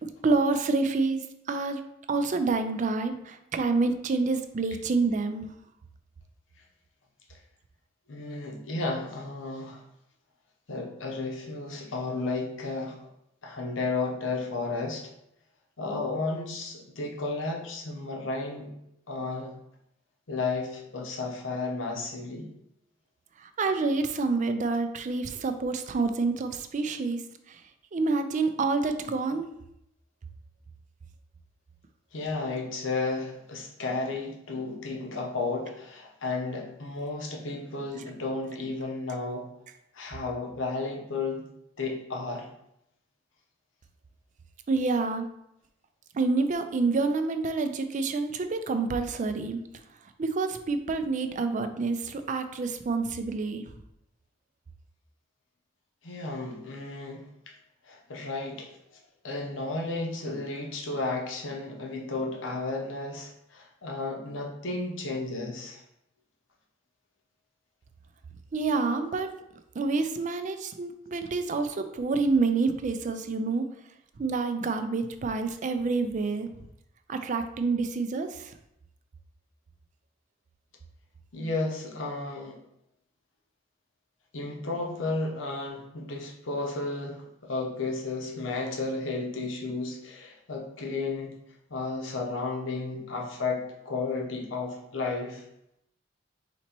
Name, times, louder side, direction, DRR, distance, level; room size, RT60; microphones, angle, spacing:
voice 1, 0.0-1.8 2.1-5.5 23.4-27.2 27.5-27.6 27.9-29.5 44.7-45.3 46.1-49.6 50.2-53.7 68.5-69.3 69.7-73.7 74.2-76.5 77.1-78.5, right 3 dB, 40° right, 8 dB, 0.4 m, -28 dB
voice 2, 8.1-9.8 10.7-13.0 13.4-15.1 15.8-18.7 19.1-19.5 20.3-22.5 32.1-39.5 39.9-41.4 41.8-42.5 56.0-57.5 57.8-59.0 59.2-65.8 81.3-82.6 84.3-91.3 91.7-95.5, left 3 dB, 75° left, 1 dB, 0.9 m, -33 dB
4.1 x 2.9 x 4.4 m, 0.81 s
head